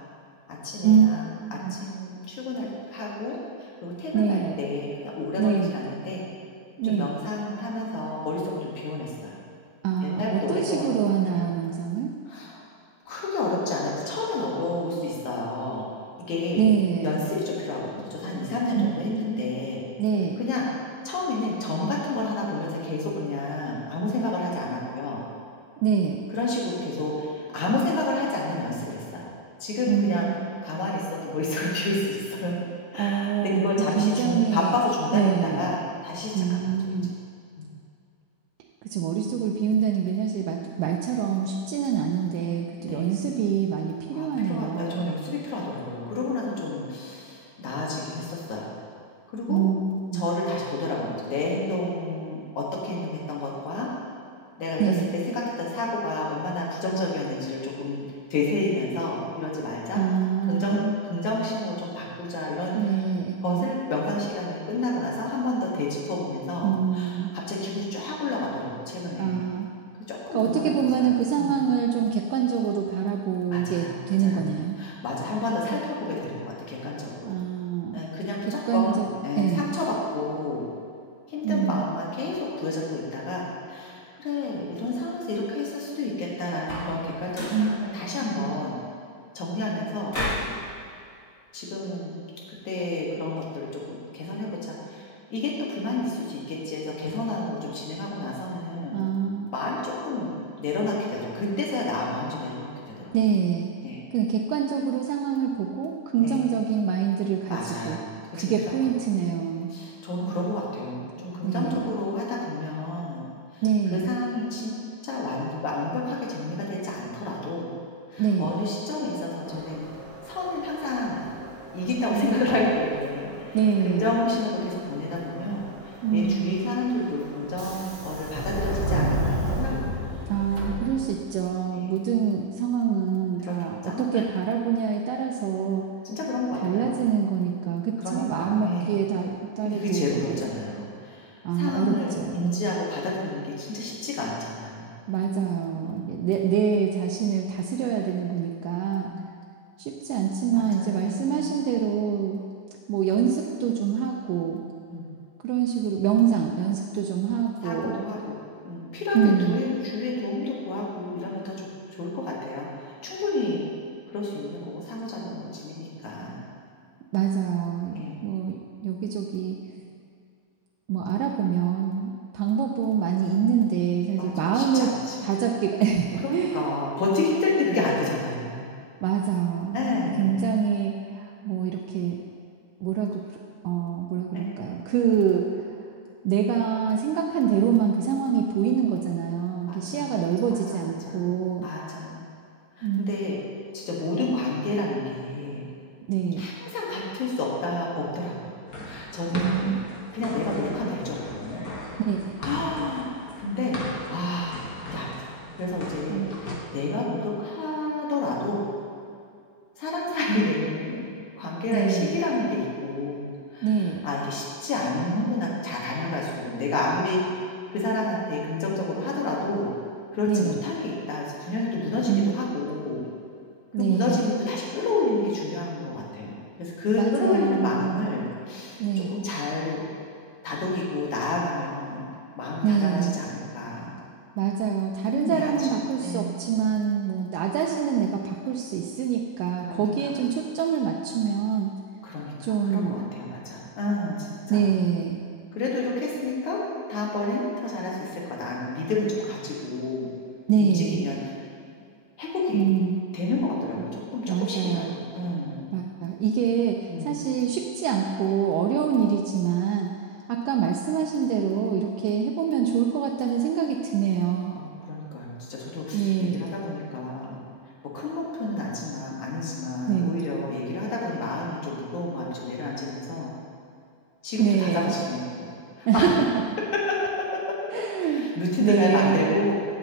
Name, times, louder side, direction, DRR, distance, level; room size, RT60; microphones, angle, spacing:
voice 1, 0.5-6.3 6.8-9.3 10.0-11.0 12.3-12.6 13.1-15.9 16.3-16.7 17.0-19.8 20.4-20.7 21.0-25.2 26.3-29.3 29.6-30.3 30.6-32.6 32.9-35.8 36.0-37.0 37.6-37.7 42.8-43.1 44.1-48.7 49.3-49.6 50.1-53.9 54.6-58.0 58.3-60.0 60.5-62.8 63.4-69.5 70.1-70.7 71.0-71.1 71.4-71.6 73.5-74.5 74.8-77.3 77.9-80.7 81.3-88.8 89.3-90.2 91.5-92.2 92.5-99.0 99.5-103.1 103.8-104.0 106.2-106.4 107.5-108.5 108.8-108.9 109.7-113.3 113.5-113.6 113.9-114.7 115.0-117.7 118.1-119.8 120.3-121.3 121.7-123.6 123.8-130.1 131.7-131.9 133.4-134.2 136.0-137.1 138.0-138.9 139.6-144.9 145.7-146.2 149.0-149.3 150.5-151.5 154.9-155.1 157.6-158.4 158.6-161.6 161.9-163.6 164.1-166.4 167.9-168.2 174.1-175.1 176.2-178.8 179.7-180.4 184.3-184.6 189.7-190.1 190.5-191.3 191.6-192.2 192.8-193.4 193.7-195.7 196.4-198.6 198.8-199.7 200.1-201.7 202.4-203.8 204.1-204.6 204.9-208.7 209.8-211.0 211.4-213.7 214.0-217.3 217.7-219.7 220.1-223.0 223.8-226.3 226.6-229.8 230.4-232.1 232.4-234.0 235.1-235.7 236.0-236.3 239.6-240.1 242.0-242.3 242.6-244.6 245.5-246.6 246.9-250.1 250.6-251.2 252.2-252.7 253.1-255.6 256.9-257.1 264.5-267.4 267.8-273.3 274.2-275.5 275.8-276.1 276.7-279.6, left 2 dB, 65° left, -3 dB, 3.0 m, -29 dB
voice 2, 4.1-4.6 5.4-5.7 6.8-7.1 9.8-12.1 16.6-17.2 18.7-18.9 20.0-20.4 25.8-26.2 29.9-30.4 32.9-33.7 34.0-34.8 35.1-35.7 36.3-37.1 38.9-45.1 49.5-50.3 54.8-55.1 60.0-61.0 62.7-63.8 66.6-67.3 69.2-69.7 70.3-74.8 75.7-75.8 77.2-78.0 78.7-79.1 79.4-79.8 81.4-81.9 87.5-87.7 88.3-88.5 98.9-99.6 103.1-103.7 104.1-108.0 108.3-109.7 111.4-111.9 113.6-114.2 118.2-118.6 122.1-122.4 123.5-124.1 126.0-126.6 130.3-135.9 136.6-140.5 141.4-142.4 145.1-149.1 149.8-152.4 152.9-154.6 155.4-158.1 158.8-159.7 167.1-169.6 170.9-174.9 175.2-176.7 179.0-182.2 182.8-183.2 183.6-185.5 186.2-191.7 192.8-193.1 196.1-196.5 199.3-199.9 202.0-202.4 206.1-206.3 211.7-212.2 213.6-214.0 220.3-220.6 222.1-222.3 223.7-224.3 227.0-228.1 228.8-229.2 232.6-233.2 234.4-241.7 242.4-243.0 244.5-245.2 250.5-251.1 252.5-253.0 254.3-255.0 255.7-259.9 260.3-264.6 265.9-266.4 269.9-270.2 274.4-274.9 275.9-276.3 277.7-278.3 278.6-279.4, right 8 dB, 85° right, 0 dB, 2.2 m, -25 dB
sound 1, 86.6-87.0 87.3-87.7 90.1-90.6, left 1 dB, 30° left, 1.8 m, -30 dB
Subway metro underground, 119.5-131.4, right 1 dB, 45° right, 1.9 m, -33 dB
sound 2, 198.7-206.5, left 1 dB, 50° left, 1.0 m, -37 dB
16.0 x 7.9 x 3.0 m, 2.5 s
omnidirectional pair, 3.8 m